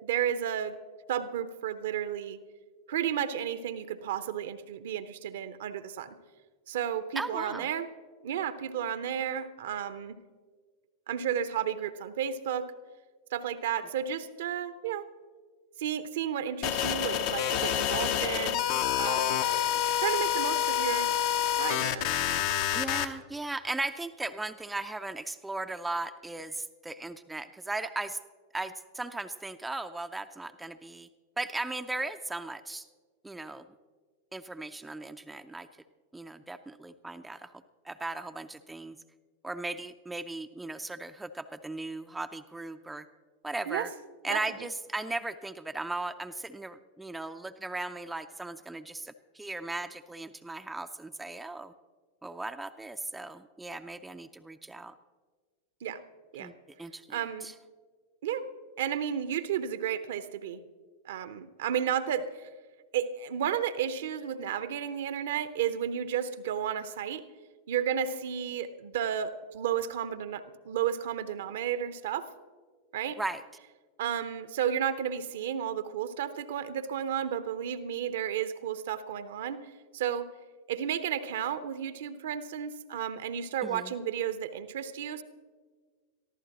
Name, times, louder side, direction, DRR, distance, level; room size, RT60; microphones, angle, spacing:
voice 1, 0.0-0.8 1.1-2.4 2.9-6.1 6.7-7.9 8.2-10.2 11.1-12.7 13.3-15.1 15.8-19.4 20.0-21.1 21.6-22.1 43.7-43.9 44.3-44.7 55.8-56.0 56.3-56.5 57.1-57.5 58.2-58.5 58.8-60.6 61.0-62.5 62.9-67.2 67.7-72.3 72.9-73.2 74.0-79.6 79.9-80.3 80.7-85.2, right 9 dB, 60° right, 13 dB, 0.8 m, -32 dB
voice 2, 7.2-7.6 19.6-19.8 22.7-28.2 28.5-31.1 31.4-32.9 33.2-33.6 34.3-35.7 36.1-37.5 37.8-39.0 39.4-43.1 43.4-43.9 44.2-51.7 52.2-55.0 56.4-56.5 56.8-57.5 73.2-73.4 83.6-83.9, right 2 dB, 5° right, 8 dB, 0.5 m, -37 dB
sound 1, 16.6-23.1, left 10 dB, 45° left, 0.7 m, -28 dB
23.0 x 14.5 x 2.9 m, 1.5 s
figure-of-eight pair, 90°, 0 cm